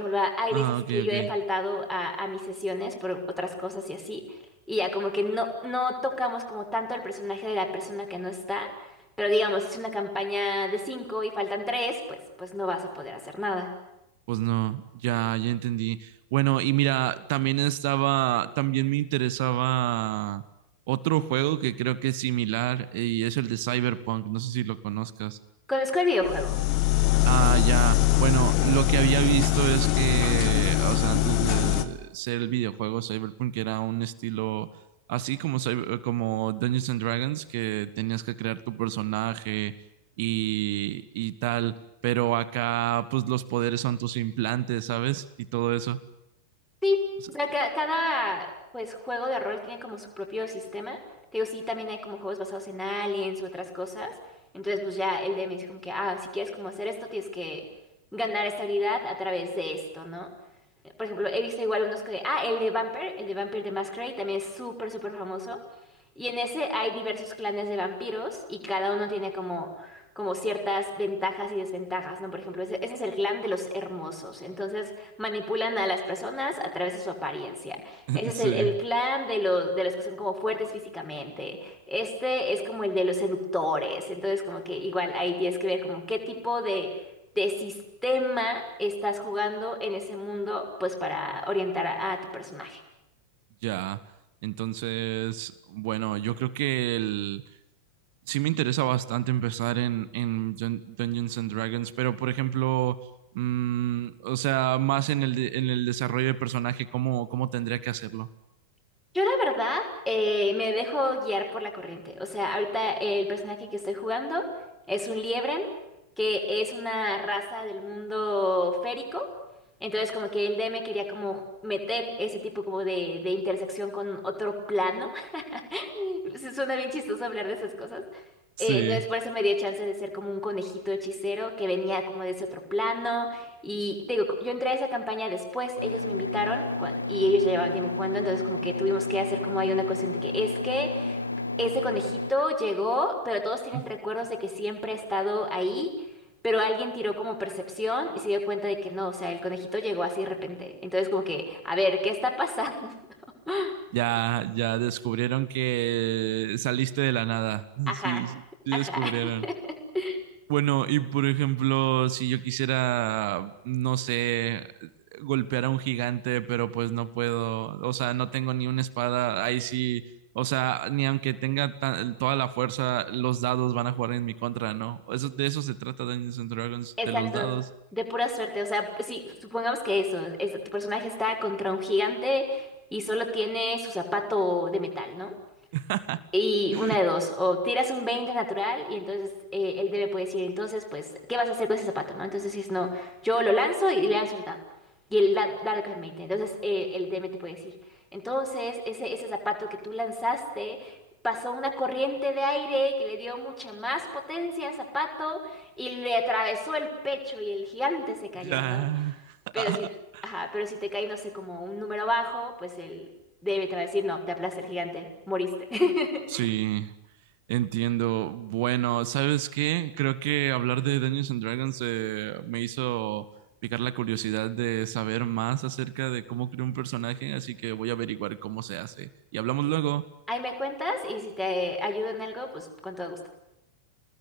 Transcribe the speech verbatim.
Va, hay veces Ah, que okey, yo he okey. faltado a a mis sesiones por otras cosas y así, y ya como que no no tocamos como tanto el personaje de la persona que no está, pero digamos, si es una campaña de cinco y faltan tres, pues pues no vas a poder hacer nada. Pues no, ya, ya entendí. Bueno, y mira, también estaba, también me interesaba otro juego que creo que es similar y es el de Cyberpunk, no sé si lo conozcas. Conozco el videojuego. Ah, ya. Bueno, lo que había visto es que, o sea, antes de ser el videojuego Cyberpunk era un estilo así como, Cyber- como Dungeons and Dragons, que tenías que crear tu personaje y, y tal, pero acá pues los poderes son tus implantes, ¿sabes? Y todo eso. Sí, o sea, ca- cada pues juego de rol tiene como su propio sistema. Digo, sí, también hay como juegos basados en aliens u otras cosas. Entonces, pues ya el D M dice como que, ah, si quieres como hacer esto, tienes que ganar esta habilidad a través de esto, ¿no? Por ejemplo, he visto igual unos que, ah, el de Vampire, el de Vampire de Masquerade también es súper, súper famoso. Y en ese hay diversos clanes de vampiros y cada uno tiene como, como ciertas ventajas y desventajas, ¿no? Por ejemplo, ese, ese es el clan de los hermosos. Entonces manipulan a las personas a través de su apariencia. Ese es el, el Sí. clan de los, de los que son como fuertes físicamente. Este es como el de los seductores. Entonces como que igual ahí tienes que ver como qué tipo de, de sistema estás jugando en ese mundo, pues para orientar a, a tu personaje. Ya. Entonces, bueno, yo creo que el sí me interesa bastante empezar en, en Dun- Dungeons and Dragons, pero por ejemplo, mm, o sea, más en el, de- en el desarrollo de personaje, ¿cómo, cómo tendría que hacerlo? Yo la verdad eh, me dejo guiar por la corriente. O sea, ahorita el personaje que estoy jugando es un liebren, que es una raza del mundo férico. Entonces como que el D M quería como meter ese tipo como de, de intersección con otro plano. Se suena bien chistoso hablar de esas cosas. Eh, entonces por Sí. eso me dio chance de ser como un conejito hechicero que venía como de ese otro plano. Y te digo, yo entré a esa campaña después, ellos me invitaron cua- y ellos ya llevaban tiempo jugando, entonces como que tuvimos que hacer como hay una cuestión de que es que ese conejito llegó, pero todos tienen recuerdos de que siempre ha estado ahí, pero alguien tiró como percepción y se dio cuenta de que no, o sea, el conejito llegó así de repente. Entonces como que, a ver, ¿qué está pasando? Ya, ya descubrieron que saliste de la nada. Sí, sí Ajá, ajá. descubrieron. Bueno, y por ejemplo, si yo quisiera, no sé, golpear a un gigante, pero pues no puedo, o sea, no tengo ni una espada, ahí sí, o sea, ni aunque tenga ta- toda la fuerza, los dados van a jugar en mi contra, ¿no? Eso, de eso se trata Dungeons and Dragons, de los Exacto, dados. de pura suerte. O sea, sí, supongamos que eso, es- tu personaje está contra un gigante y solo tiene su zapato de metal, ¿no? Y una de dos, o tiras un veinte natural y entonces eh, él debe poder decir, entonces, pues, ¿qué vas a hacer con ese zapato, no? Entonces dices, no, yo lo lanzo y le lanzo el dado. Y el da- dado que veinte. Entonces eh, el D M te puede decir, entonces ese, ese zapato que tú lanzaste pasó una corriente de aire que le dio mucha más potencia al zapato y le atravesó el pecho y el gigante se cayó, ¿no? Ya. Pero si, ajá, pero si te cae, no sé, como un número bajo, pues él debe te va a decir, no, te aplasta el gigante, moriste. Sí, entiendo. Bueno, ¿sabes qué? Creo que hablar de Dungeons and Dragons eh, me hizo picar la curiosidad de saber más acerca de cómo crear un personaje, así que voy a averiguar cómo se hace. Y hablamos luego. Ahí me cuentas y si te ayuda en algo, pues con todo gusto.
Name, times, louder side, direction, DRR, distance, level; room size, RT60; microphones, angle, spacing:
voice 1, 0.0-4.4 4.7-8.9 9.2-13.7 25.7-26.6 46.8-47.0 47.3-48.5 48.7-51.0 51.3-54.1 54.5-57.6 58.1-60.3 61.0-65.6 66.2-87.0 87.3-92.8 109.1-114.5 114.9-115.7 116.2-119.3 119.8-128.2 128.6-141.2 141.6-146.1 146.4-152.9 153.5-153.8 157.9-158.2 158.7-160.2 177.0-177.5 177.9-185.3 186.3-194.6 195.1-197.7 198.1-201.0 201.2-208.9 209.5-209.9 210.2-213.1 213.4-216.6 230.3-233.2, left 1 dB, 5° left, 1 dB, 6.3 m, -29 dB
voice 2, 0.5-1.3 14.3-20.4 20.9-25.4 27.2-34.7 35.1-39.7 40.2-46.0 78.1-78.7 93.6-94.0 94.4-97.4 98.3-103.0 103.3-108.3 128.6-129.0 143.7-143.8 153.9-159.5 160.5-170.0 170.3-177.6 185.7-186.2 186.7-187.0 208.4-209.8 210.1-210.3 216.3-216.9 217.5-223.2 223.6-230.0, right 15 dB, 50° right, 18 dB, 1.2 m, -28 dB
sound 1, 26.2-31.8, left 17 dB, 40° left, 2.1 m, -22 dB
sound 2, 135.8-142.3, left 2 dB, 80° left, 1.0 m, -31 dB
27.0 x 20.0 x 9.8 m, 0.86 s
figure-of-eight pair, 90°, 0 cm